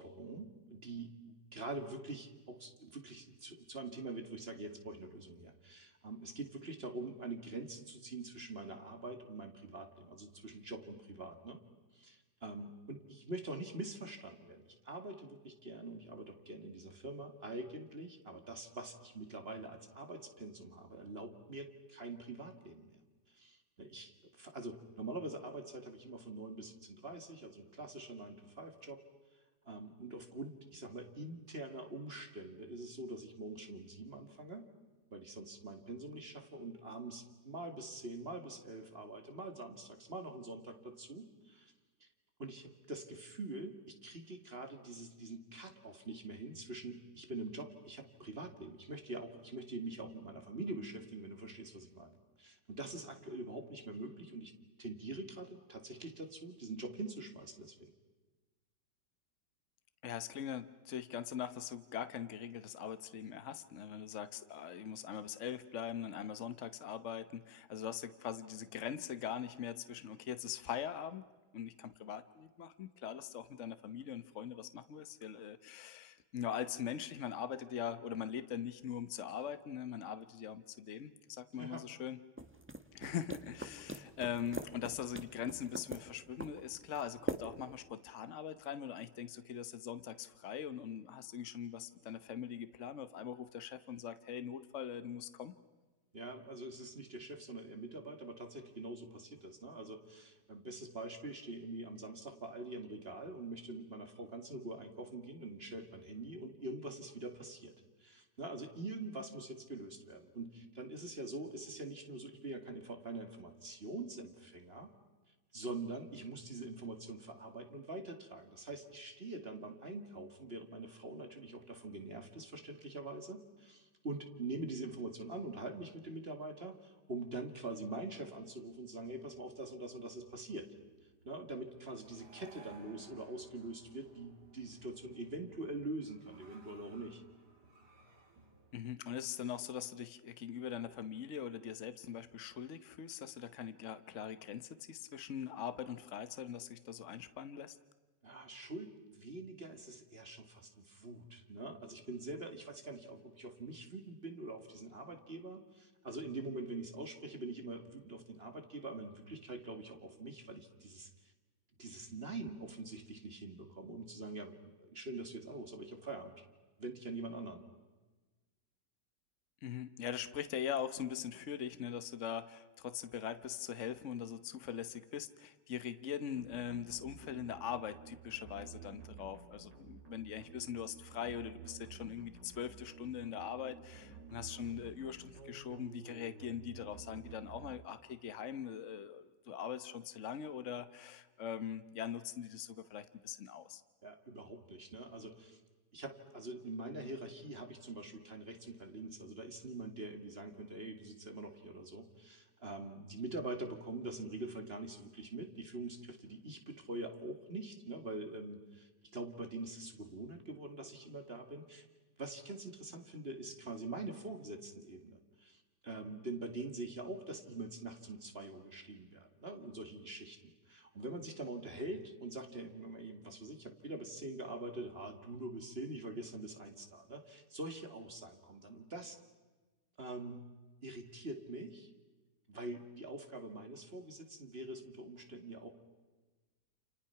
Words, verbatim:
die gerade wirklich, auch wirklich zu, zu einem Thema wird, wo ich sage, jetzt brauche ich eine Lösung her. Ähm, es geht wirklich darum, eine Grenze zu ziehen zwischen meiner Arbeit und meinem Privatleben, also zwischen Job und Privat. Ne? Ähm, und ich möchte auch nicht missverstanden werden. Ich arbeite wirklich gerne und ich arbeite auch gerne in dieser Firma eigentlich, aber das, was ich mittlerweile als Arbeitspensum habe, erlaubt mir kein Privatleben mehr. Ich, also normalerweise Arbeitszeit habe ich immer von neun bis siebzehn Uhr dreißig, also ein klassischer nine to five Job. Ähm, und aufgrund, ich sage mal, interner Umstände ist es so, dass ich morgens schon um sieben anfange, weil ich sonst mein Pensum nicht schaffe und abends mal bis zehn, mal bis elf arbeite, mal samstags, mal noch einen Sonntag dazu. Und ich habe das Gefühl, ich kriege gerade dieses, diesen Cut-off nicht mehr hin zwischen, ich bin im Job, ich habe ein Privatleben. Ich möchte ja auch, ich möchte mich auch mit meiner Familie beschäftigen, wenn du verstehst, was ich meine. Und das ist aktuell überhaupt nicht mehr möglich und ich tendiere gerade tatsächlich dazu, diesen Job hinzuschmeißen deswegen. Ja, es klingt natürlich ganz danach, dass du gar kein geregeltes Arbeitsleben mehr hast, ne? Wenn du sagst, ah, ich muss einmal bis elf bleiben, dann einmal sonntags arbeiten. Also du hast ja quasi diese Grenze gar nicht mehr zwischen, okay, jetzt ist Feierabend und ich kann Privatleben machen. Klar, dass du auch mit deiner Familie und Freunde was machen willst. Weil, äh, ja, als menschlich, man arbeitet ja, oder man lebt ja nicht nur um zu arbeiten, ne? Man arbeitet ja um zu leben, sagt man immer so Ja. schön. Ähm, und dass da so die Grenzen ein bisschen verschwimmen, ist klar. Also kommt da auch manchmal Spontanarbeit rein, wo du eigentlich denkst, okay, du hast jetzt sonntags frei und, und hast irgendwie schon was mit deiner Family geplant und auf einmal ruft der Chef und sagt, hey, Notfall, äh, du musst kommen. Ja, also es ist nicht der Chef, sondern eher Mitarbeiter, aber tatsächlich genauso passiert das. Ne? Also äh, bestes Beispiel, ich stehe irgendwie am Samstag bei Aldi am Regal und möchte mit meiner Frau ganz in Ruhe einkaufen gehen und dann schellt mein Handy und irgendwas ist wieder passiert. Ne? Also irgendwas muss jetzt gelöst werden. Und dann ist es ja so, es ist ja nicht nur so, ich bin ja kein Info- reiner Informationsempfänger, sondern ich muss diese Information verarbeiten und weitertragen. Das heißt, ich stehe dann beim Einkaufen, während meine Frau natürlich auch davon genervt ist, verständlicherweise, und nehme diese Information an, unterhalte mich mit dem Mitarbeiter, um dann quasi meinen Chef anzurufen und zu sagen, hey, pass mal auf, das und das und das ist passiert. Ne? Damit quasi diese Kette dann los oder ausgelöst wird, die die Situation eventuell lösen kann, eventuell auch nicht. Mhm. Und ist es dann auch so, dass du dich äh, gegenüber deiner Familie oder dir selbst zum Beispiel schuldig fühlst, dass du da keine kla- klare Grenze ziehst zwischen Arbeit und Freizeit und dass du dich da so einspannen lässt? Ja, Schuld weniger, es ist eher schon fast Wut. Ne? Also ich bin selber, ich weiß gar nicht, ob ich auf mich wütend bin oder auf diesen Arbeitgeber. Also in dem Moment, wenn ich es ausspreche, bin ich immer wütend auf den Arbeitgeber, aber in Wirklichkeit glaube ich auch auf mich, weil ich dieses, dieses Nein offensichtlich nicht hinbekomme, um zu sagen, ja, schön, dass du jetzt anrufst, aber ich habe Feierabend. Wende dich an jemand anderen. Mhm. Ja, das spricht ja eher auch so ein bisschen für dich, ne, dass du da trotzdem bereit bist zu helfen und da so zuverlässig bist. Wie reagiert denn ähm, das Umfeld in der Arbeit typischerweise dann drauf? Also wenn die eigentlich wissen, du hast frei oder du bist jetzt schon irgendwie die zwölfte Stunde in der Arbeit und hast schon äh, Überstunden geschoben, wie reagieren die darauf? Sagen die dann auch mal, "Ah, okay, geheim, äh, du arbeitest schon zu lange oder ähm, ja, nutzen die das sogar vielleicht ein bisschen aus? Ja, überhaupt nicht. Ne? Also ich habe, also in meiner Hierarchie habe ich zum Beispiel kein Rechts und kein Links. Also da ist niemand, der irgendwie sagen könnte, ey, du sitzt ja immer noch hier oder so. Ähm, die Mitarbeiter bekommen das im Regelfall gar nicht so wirklich mit. Die Führungskräfte, die ich betreue, auch nicht, ne? Weil ähm, ich glaube, bei denen ist es zur Gewohnheit geworden, dass ich immer da bin. Was ich ganz interessant finde, ist quasi meine Vorgesetzten-Ebene. Ähm, denn bei denen sehe ich ja auch, dass E-Mails nachts um zwei Uhr geschrieben werden, ne? Und solche Geschichten. Und wenn man sich da mal unterhält und sagt, ja, was weiß ich, ich habe wieder bis zehn gearbeitet, ah, du nur bis zehn, ich war gestern bis eins da. Ne? Solche Aussagen kommen dann. Und das ähm, irritiert mich, weil die Aufgabe meines Vorgesetzten wäre es unter Umständen ja auch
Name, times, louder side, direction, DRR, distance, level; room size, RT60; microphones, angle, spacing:
voice 1, 0.0-11.6 11.9-23.0 23.3-29.0 29.7-34.7 35.1-41.7 42.0-42.1 42.4-54.5 54.8-57.9 81.6-81.9 96.1-107.7 108.0-114.9 115.5-130.7 131.2-137.2 148.2-161.1 161.8-166.4 166.8-167.6 194.0-195.6 195.9-211.9 212.2-229.2 230.0-230.5 230.8-231.9 232.5-235.7, right 2 dB, 35° right, 5 dB, 2.3 m, -45 dB
voice 2, 60.0-71.2 71.5-82.2 82.9-95.5 138.7-147.8 169.6-193.8, left 9 dB, 50° left, 12 dB, 1.1 m, -42 dB
sound 1, 82.4-87.9, right 1 dB, 10° right, 1.2 m, -44 dB
sound 2, 128.4-138.8, right 3 dB, 70° right, 3.0 m, -62 dB
sound 3, 176.3-188.2, right 6 dB, 85° right, 3.6 m, -52 dB
29.0 x 28.5 x 5.8 m, 1.2 s
omnidirectional pair, 1.9 m